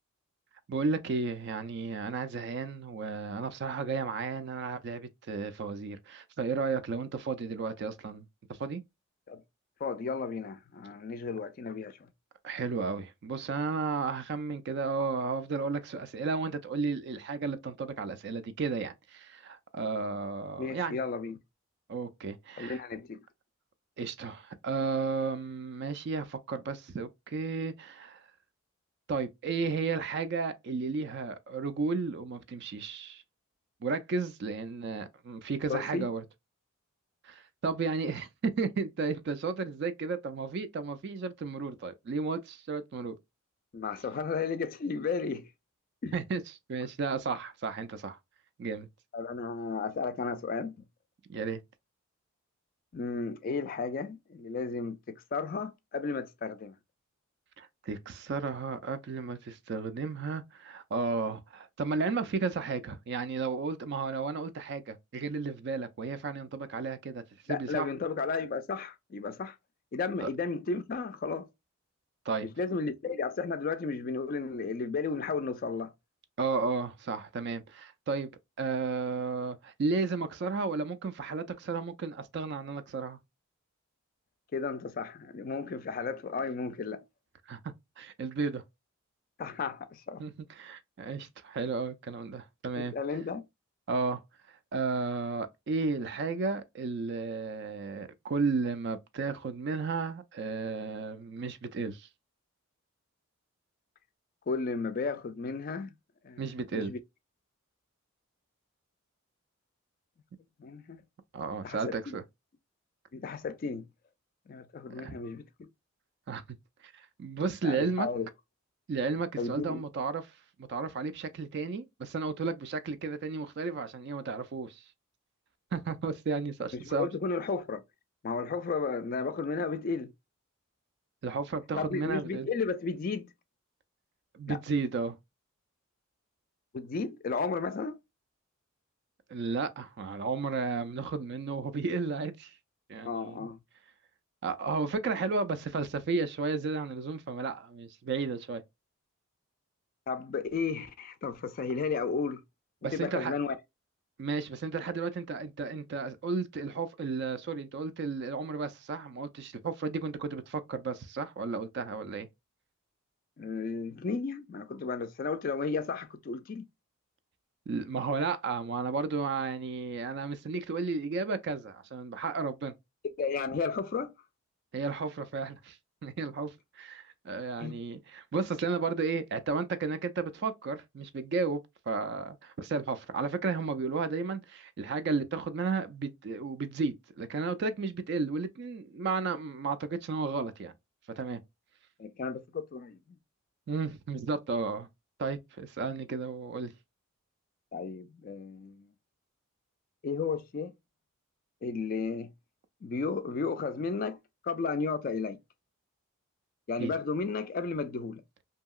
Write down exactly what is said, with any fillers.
بقول لك ايه، يعني انا قاعد زهقان وانا بصراحه جايه معايا ان انا العب لعبه آه، فوازير. فايه رايك لو انت فاضي دلوقتي؟ اصلا انت فاضي؟ يلا. فاضي، يلا بينا. آه، نشغل وقتنا بيها شوية. حلو قوي. بص انا هخمن كده، اه هفضل اقول لك اسئله وانت تقول لي الحاجه اللي بتنطبق على الاسئله دي كده يعني. آه ماشي، يعني. يلا بينا. اوكي. خلينا نبتدي. قشطه. آه ماشي، هفكر بس. اوكي. طيب ايه هي الحاجه اللي ليها رجول وما بتمشيش؟ وركز لان في كذا حاجه كرسي. برضه. طب يعني انت انت شاطر ازاي كده؟ طب ما في طب ما في اشاره المرور. طيب ليه ما قلتش اشاره مرور؟ مع سبحان الله اللي جت في بالي. ماشي ماشي، لا صح صح، انت صح. جامد. طب أنا أسألك أنا سؤال. يا ريت. مم، إيه الحاجة اللي لازم تكسرها قبل ما تستخدمها؟ تكسرها قبل ما تستخدمها؟ اه. طب ما العلم في كذا حاجه، يعني لو قلت، ما هو لو انا قلت حاجه غير اللي في بالك وهي فعلا ينطبق عليها كده تحسب لا، لي لو صح؟ ينطبق عليها يبقى صح، يبقى صح. إدام ط- إدام تنفع خلاص. طيب. مش لازم اللي في بالي، أصل إحنا دلوقتي مش بنقول إن اللي في بالي ونحاول نوصل لها. اه اه صح تمام. طيب آه لازم اكسرها ولا ممكن في حالات اكسرها ممكن استغنى عن ان انا اكسرها؟ كده أنت صح، يعني ممكن في حالات آه ممكن لا. البيضة. قشطة، حلو أوي الكلام ده، تمام. اسأل أنت. اه. آه، ايه الحاجة اللي كل ما بتاخد منها آه مش بتقل؟ كل ما باخد منها مش آه، مش بتقل. بت منها. اه انت سألتك حسبتني. سؤال. انت حسبتني. لما بتاخد منها مش بتكون. بص لا، مش عارف. لعلمك، لعلمك طب السؤال ده اديني. متعرف متعرف عليه بشكل تاني، بس انا قلت لك بشكل كده تاني مختلف عشان ايه ما تعرفوش. بس يعني عشان مش صعب. معقول تكون الحفرة. ما هو الحفرة ب- انا باخد منها بتقل. الحفرة طب بتاخد منها مش بتقل. بتقل بس بتزيد. لا. بتزيد اه. بتزيد العمر مثلا. لا، مع العمر بناخد منه وهو بيقل عادي اه يعني. اه. آه، هو فكرة حلوة بس فلسفية شوية زيادة عن اللزوم، فما لا مش بعيدة شوية. طب ايه؟ طب فسهلها لي او قول. بس وتبقى انت الح... كسبان واحد. ماشي، بس انت لحد دلوقتي انت انت انت قلت الحف ال... سوري، انت قلت ال- العمر بس صح، ما قلتش الحفرة دي. كنت كنت بتفكر بس صح ولا قلتها ولا ايه؟ الاثنين يعني، ما انا كنت بقى، بس انا قلت لو هي صح كنت قلت لي. ما هو لا، ما انا برضو يعني انا مستنيك تقول لي الإجابة كذا عشان بحق ربنا. يعني هي الحفرة. هي الحفرة فعلا. هي الحفرة. يعني بص، اصل انا برضو ايه اعتمدتك انك انت بتفكر مش بتجاوب ف بس هي الحفر على فكره هم بيقولوها دايما. الحاجه اللي بتاخد منها بت... وبتزيد، لكن انا قلت لك مش بتقل، والاتنين معنى ما اعتقدش ان هو غلط يعني، فتمام. كان بس كنت قريب. امم بالظبط اه. طيب اسالني كده وقول لي. طيب آه، ايه هو الشيء اللي بيو- بيؤخذ منك قبل أن يعطى إليك؟ يعني ايه؟ باخده منك قبل ما اديهولك.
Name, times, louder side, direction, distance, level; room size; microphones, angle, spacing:
voice 1, 0.7-8.3 8.6-8.8 12.4-21.0 21.9-22.8 24.0-28.2 29.1-33.2 33.8-36.2 37.2-43.2 46.1-46.4 46.7-48.2 48.6-48.9 51.3-51.6 57.6-67.2 67.5-67.9 70.2-70.3 72.3-72.5 76.4-78.3 78.6-83.2 87.5-88.6 90.2-90.3 90.6-92.9 93.9-94.2 94.7-102.1 106.4-106.9 111.3-112.2 115.0-115.2 116.3-116.4 116.8-118.1 118.9-120.3 120.6-124.8 125.7-127.1 131.2-132.5 134.3-135.2 139.3-142.6 142.9-143.5 144.4-148.6 152.8-153.3 154.2-162.3 167.7-172.7 174.7-175.8 176.0-181.6 181.9-190.7 191.2-191.4 193.7-194.9 195.2-196.7 206.8-206.9, right 4 dB, 50° right, 0.3 m, -33 dB
voice 2, 9.8-12.1 20.6-21.4 22.6-23.2 35.7-36.1 43.7-45.5 46.0-46.1 49.1-50.8 52.9-56.8 67.5-69.6 69.9-71.5 72.4-75.9 84.5-87.0 89.4-90.2 92.8-93.5 104.5-106.0 106.2-107.0 110.6-111.0 111.6-112.2 113.1-113.8 114.5-115.7 117.6-118.3 119.4-119.8 126.7-127.8 128.2-130.1 131.8-133.3 134.5-134.6 136.7-138.0 143.0-143.6 150.1-152.4 152.9-153.6 163.4-166.7 173.2-174.1 177.6-177.8 192.0-193.2 197.7-198.9 200.0-200.7 201.6-202.3 202.8-204.2 204.4-205.4 206.7-208.2, left 4 dB, 40° left, 0.3 m, -33 dB
2.8 x 2.7 x 2.3 m
head